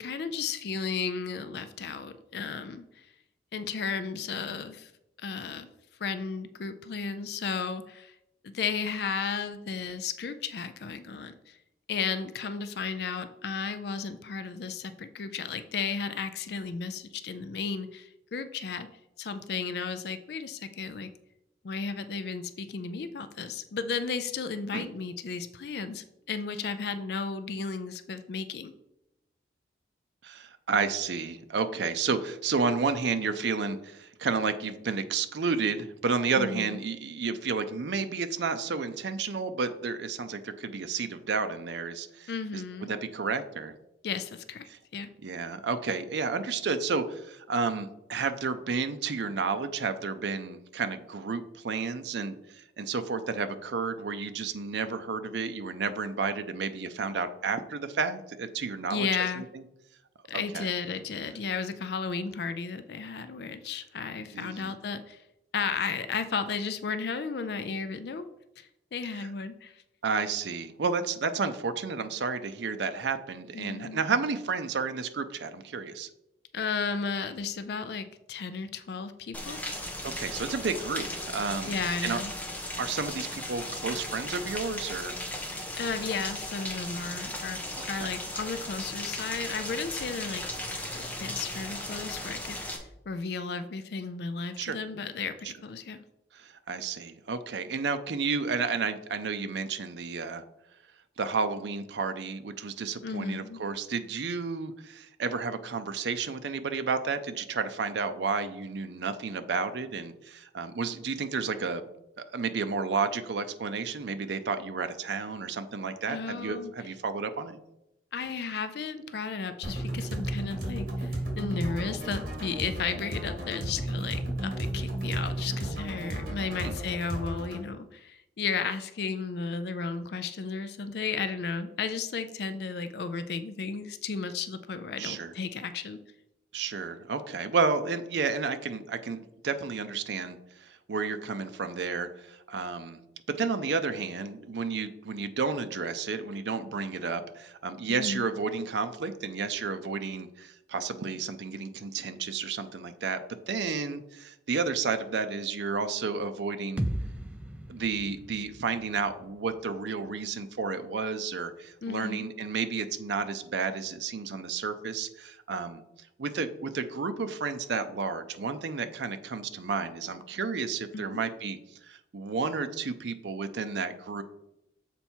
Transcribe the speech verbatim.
kind of just feeling left out um, in terms of uh, friend group plans. So they have this group chat going on. And come to find out, I wasn't part of this separate group chat. Like they had accidentally messaged in the main group chat something. And I was like, wait a second, like, why haven't they been speaking to me about this? But then they still invite me to these plans in which I've had no dealings with making. I see. Okay. So so on one hand, you're feeling kind of like you've been excluded, but on the other hand, y- you feel like maybe it's not so intentional, but there it sounds like there could be a seed of doubt in there. Is is would Mm-hmm. that be correct or Yes, that's correct. Yeah. yeah, okay. Yeah, understood. So um have there been to your knowledge, have there been kind of group plans and and so forth that have occurred where you just never heard of it, you were never invited and maybe you found out after the fact, uh, to your knowledge has Yeah, anything? I Okay. did. I did. Yeah, it was like a Halloween party that they had, which I found out that uh, I I thought they just weren't having one that year, but no, they had one. I see. Well, that's that's unfortunate. I'm sorry to hear that happened. And now, how many friends are in this group chat? I'm curious. Um, uh, there's about like ten or twelve people. Okay, so it's a big group. Um, Yeah, I and are know. are some of these people close friends of yours, or Um, yeah, some of them are, are, are like on the closer side. I wouldn't say they're like best friend close where I could reveal everything in my life to sure, them, but they're pretty sure. close, yeah. I see. Okay, and now can you? And, I- and I I know you mentioned the uh, the Halloween party, which was disappointing, of Hmm. course. Did you ever have a conversation with anybody about that? Did you try to find out why you knew nothing about it? And um, was do you think there's like a a- maybe a more logical explanation? Maybe they thought you were out of town or something like that. Have you Um, have you followed up on it? I haven't brought it up just because I'm kind of like nervous that the, if I bring it up, they're just gonna like up and kick me out just because they're they might say, oh well, you know, you're asking the the wrong questions or something. I don't know. I just like tend to like overthink things too much to the point where I don't Sure. take action. Sure. Okay. Well, and yeah, and I can I can definitely understand where you're coming from there. Um, but then on the other hand, when you when you don't address it, when you don't bring it up, um, yes, you're Mhm. avoiding conflict, and yes, you're avoiding possibly something getting contentious or something like that. But then the other side of that is you're also avoiding the the finding out what the real reason for it was or learning Mhm. and maybe it's not as bad as it seems on the surface. um, with a with a group of friends that large, one thing that kind of comes to mind is I'm curious if there Mhm. might be one or two people within that group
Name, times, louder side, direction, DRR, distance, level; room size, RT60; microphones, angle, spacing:
voice 1, 0.0-3.1 3.5-4.9 5.2-5.7 6.0-8.2 8.4-11.6 11.9-18.9 19.2-21.1 21.6-28.7 36.4-36.8 42.3-42.9 44.0-45.1 58.9-59.4 60.3-65.2 65.5-68.3 68.6-69.8 73.5-74.0 76.5-79.6 81.7-82.3 85.8-90.4 90.9-96.0 103.0-103.6 116.1-116.7 118.1-136.0 147.9-148.3 161.8-162.3 170.9-171.2, left 5 dB, 60° left, 11 dB, 0.4 m, -34 dB
voice 2, 30.2-43.7 45.2-59.1 59.4-59.6 60.3-60.7 64.3-64.7 70.0-76.1 80.0-81.8 82.0-82.2 82.8-85.1 88.0-88.1 94.6-94.8 96.3-100.4 101.2-111.9 112.2-117.6 126.6-126.8 135.0-135.3 136.5-143.0 143.4-156.8 157.7-165.8 166.2-171.6 171.9-174.2, right 4 dB, 70° right, 9 dB, 0.5 m, -31 dB
Rain, 79.3-92.8, left 1 dB, 10° left, 0.8 m, -37 dB
sound 1, 119.6-127.6, right 1 dB, 50° right, 2.0 m, -33 dB
sound 2, 156.8-160.6, equal, 5° right, 0.4 m, -38 dB
7.0 x 4.5 x 4.4 m, 0.87 s
head